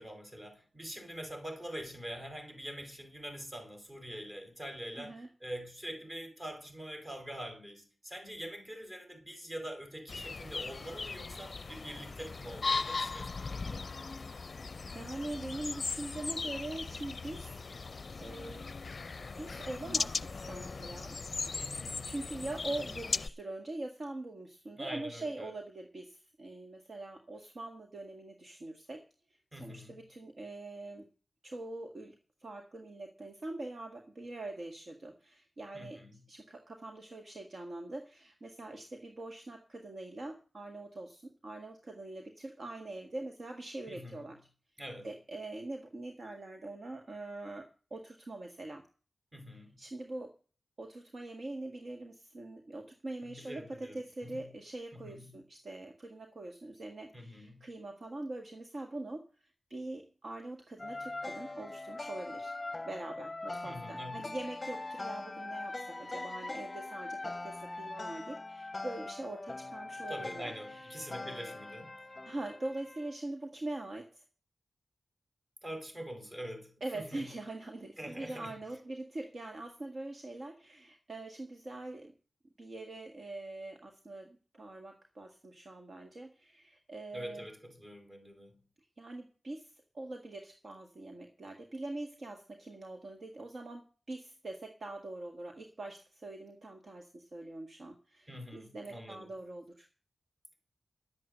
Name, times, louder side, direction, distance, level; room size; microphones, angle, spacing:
voice 1, 0.0-13.9 21.5-22.1 24.8-25.5 29.5-30.0 35.7-36.1 43.9-44.3 44.8-45.1 49.3-49.8 53.2-54.5 54.9-55.3 57.1-57.7 63.6-64.3 70.1-72.0 75.6-77.3 78.0-78.6 87.1-88.6 98.3-99.4, equal, 30° right, 5.2 m, -45 dB
voice 2, 5.0-5.3 14.9-17.6 18.2-18.7 19.4-21.2 22.0-29.0 29.5-31.1 31.4-32.1 32.4-36.0 36.3-44.4 45.0-48.8 49.8-50.3 50.8-59.2 59.7-62.5 62.8-71.2 72.2-74.2 76.8-82.1 82.6-87.4 89.0-89.7 89.9-99.9, right 2 dB, 60° right, 1.7 m, -43 dB
sound 1, 10.1-23.3, left 4 dB, 55° left, 0.5 m, -38 dB
Village Theme, 60.8-73.1, left 2 dB, 25° left, 0.8 m, -42 dB
11.0 x 7.8 x 7.8 m
cardioid pair, 65°, 0 cm